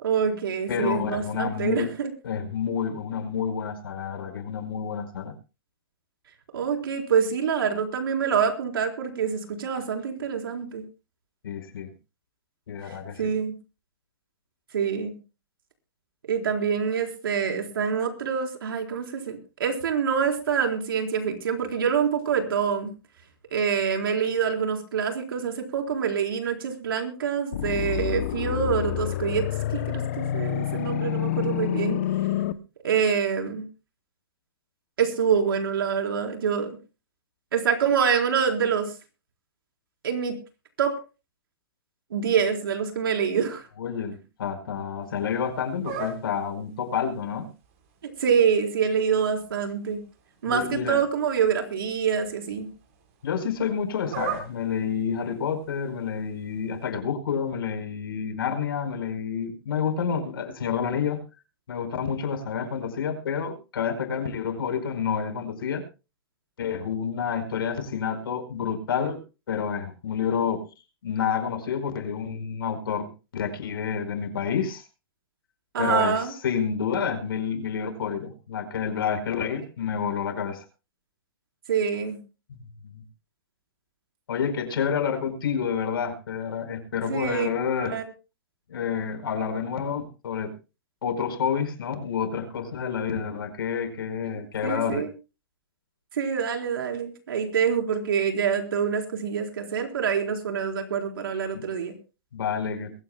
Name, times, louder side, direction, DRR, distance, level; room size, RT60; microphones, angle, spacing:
voice 1, 0.0-2.1 6.5-10.8 13.2-13.5 14.7-15.1 16.3-22.9 23.5-32.0 32.8-33.7 35.0-36.7 37.5-38.9 40.0-40.4 40.8-40.9 42.1-43.6 48.0-50.0 50.4-52.7 75.7-76.3 81.7-82.2 87.1-87.5 87.8-88.0 94.6-95.1 96.1-101.9, right 7 dB, 75° right, 3 dB, 4.1 m, -26 dB
voice 2, 0.7-1.9 2.2-5.3 11.4-11.9 12.7-13.3 43.8-47.5 50.5-51.0 53.2-61.2 61.7-65.8 66.6-69.2 69.5-70.6 71.0-73.1 73.3-74.8 75.8-80.6 82.6-83.0 84.3-88.0 88.7-90.6 91.0-95.0 101.5-101.6 102.3-102.9, left 7 dB, 75° left, 6 dB, 4.9 m, -29 dB
sound 1, 27.5-32.5, left 12 dB, 35° left, 0.7 m, -28 dB
sound 2, 45.0-56.9, right 5 dB, 40° right, 4.5 m, -42 dB
22.0 x 16.5 x 2.2 m, 0.32 s
hypercardioid pair, 175°, 12 cm